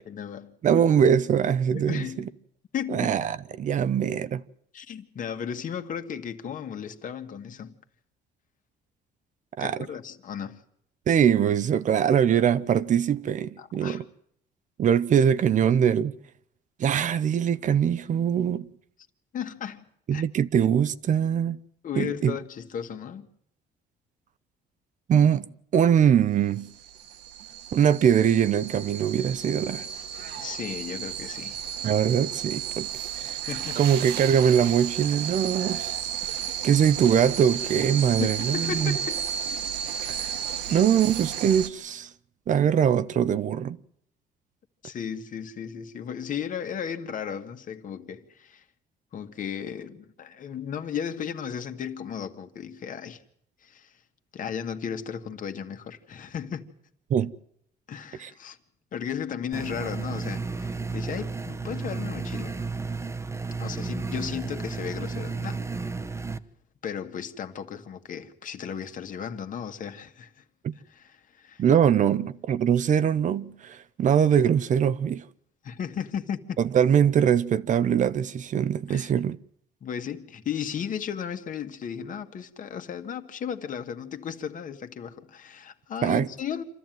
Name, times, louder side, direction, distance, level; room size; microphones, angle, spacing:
voice 1, 0.0-0.6 1.7-2.3 2.7-3.2 4.7-7.7 9.6-10.6 13.6-14.0 19.3-19.8 20.1-20.2 21.8-23.3 30.4-31.6 33.5-33.8 38.2-39.3 40.7-40.8 44.8-48.7 49.1-53.2 53.6-54.0 54.3-56.7 57.9-58.6 58.9-62.6 63.6-65.6 66.0-66.3 66.8-70.4 70.9-71.6 75.6-76.6 78.9-79.1 79.8-86.6, left 8 dB, 50° left, 1.9 m, -35 dB
voice 2, 0.6-2.0 2.9-4.4 9.6-9.8 11.1-14.0 14.8-16.1 16.8-18.7 20.1-21.6 22.0-22.3 25.1-26.7 27.7-29.9 31.8-32.9 33.2-33.4 33.8-35.9 36.6-39.0 40.1-40.4 40.7-42.1 42.5-43.8 57.1-57.3 58.2-58.3 70.6-70.7 71.6-75.2 76.6-79.4 86.0-86.3, right 8 dB, 50° right, 0.8 m, -22 dB
sound 1, 26.7-41.7, right 9 dB, 80° right, 1.8 m, -33 dB
sound 2, 59.5-66.4, right 4 dB, 15° right, 1.0 m, -32 dB
27.0 x 13.5 x 9.3 m
cardioid pair, 110°, 17 cm